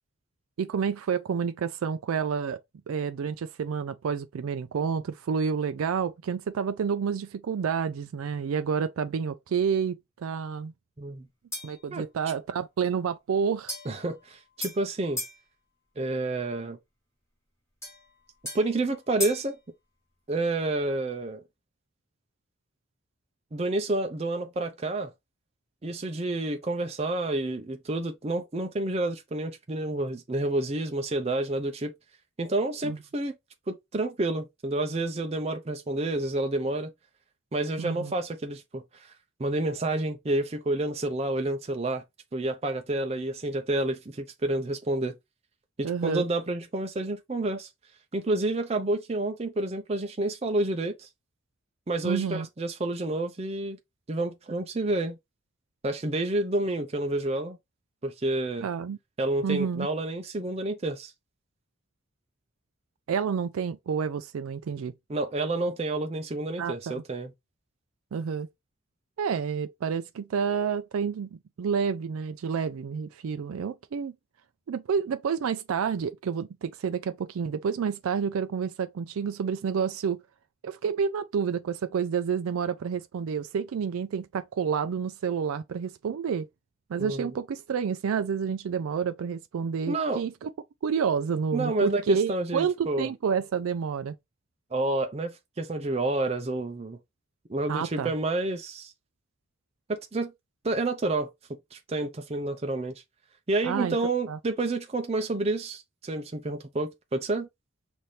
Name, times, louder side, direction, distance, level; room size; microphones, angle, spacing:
voice 1, 0.6-2.6 2.9-10.7 11.6-13.7 32.8-33.0 37.8-38.1 45.8-46.2 52.0-52.5 58.6-59.0 59.4-59.9 63.1-64.9 66.6-67.0 68.1-68.5 69.2-74.1 74.7-80.2 80.6-86.5 86.9-90.5 90.8-94.1 97.7-98.1 103.6-104.0 104.3-104.4, right 6 dB, 85° right, 0.4 m, -29 dB
sound 1, 11.5-11.9 13.7-15.4 17.8-19.5, left 1 dB, 15° left, 2.8 m, -37 dB
voice 2, 13.9-15.2 16.0-16.8 18.5-19.6 20.3-21.4 23.5-25.1 25.8-31.9 32.4-33.3 33.7-36.9 37.5-39.1 39.4-42.0 42.3-45.1 45.8-47.7 48.1-51.1 51.9-53.8 54.1-55.2 55.8-57.6 58.0-58.7 59.2-61.1 65.1-67.3 87.0-87.3 89.9-90.2 91.5-93.1 94.7-97.0 97.5-98.9 99.9-100.3 100.6-101.3 101.7-102.9 103.5-107.5, right 2 dB, 30° right, 0.5 m, -29 dB
5.6 x 2.6 x 3.2 m
head